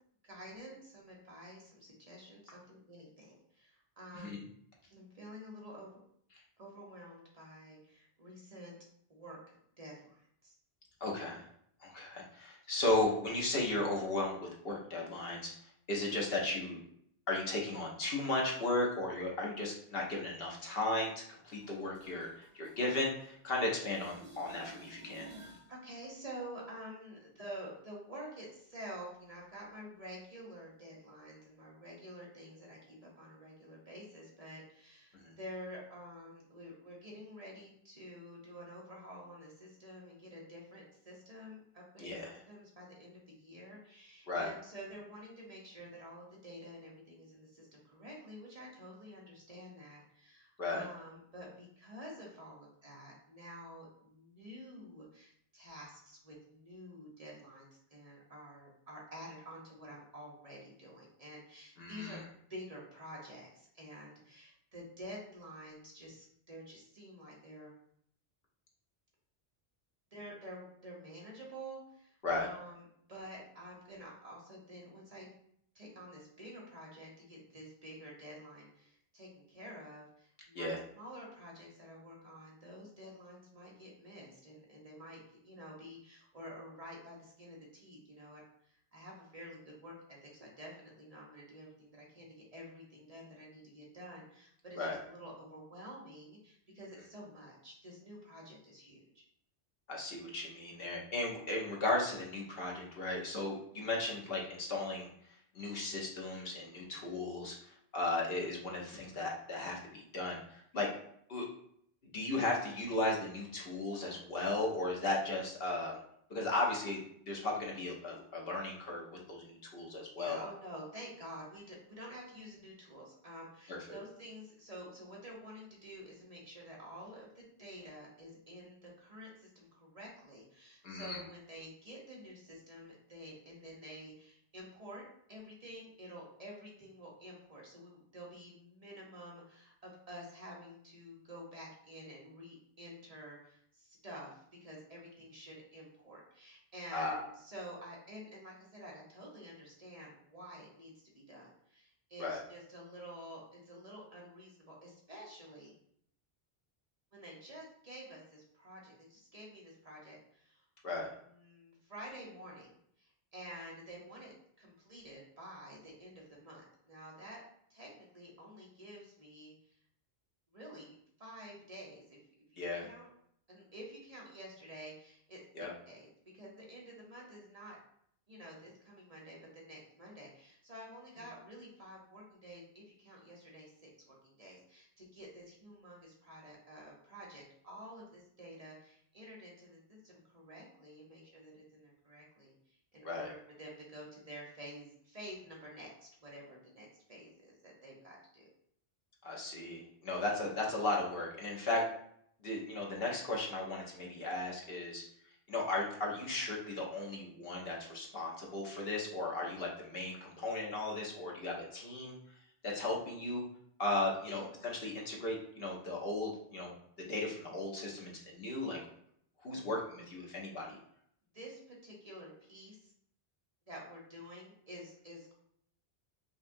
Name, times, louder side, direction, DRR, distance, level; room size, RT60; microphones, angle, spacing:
voice 1, 0.2-4.4 4.9-5.9 6.6-8.7 9.1-10.5 25.7-67.7 70.1-75.3 75.7-99.2 106.8-107.0 120.2-135.0 135.3-155.7 157.1-162.7 163.0-167.4 167.7-169.8 170.5-172.2 172.5-173.1 173.5-175.4 175.8-176.1 176.3-177.8 178.3-198.4 214.3-214.5 221.3-222.9 223.7-225.3, equal, 40° right, -3 dB, 0.9 m, -50 dB
voice 2, 11.0-11.5 11.8-15.5 15.9-16.8 17.3-25.3 35.2-35.3 42.0-42.4 44.3-44.5 50.6-50.9 61.8-62.2 72.2-72.5 80.5-80.8 94.8-95.0 99.9-110.9 111.3-111.5 112.0-116.0 116.3-117.0 117.3-120.4 123.7-124.0 130.8-131.2 146.9-147.2 152.2-152.4 160.8-161.1 172.6-172.9 175.6-175.7 193.0-193.3 199.2-201.8 202.4-205.0 205.5-212.1 212.6-213.4 213.8-216.7 217.1-218.8 219.4-220.8, left 2 dB, 70° left, -1 dB, 1.0 m, -36 dB
sound 1, 21.5-23.5 23.8-25.7 31.4-31.5, right 1 dB, 70° right, 1.2 m, -54 dB
5.1 x 2.3 x 2.6 m, 0.67 s
omnidirectional pair, 1.0 m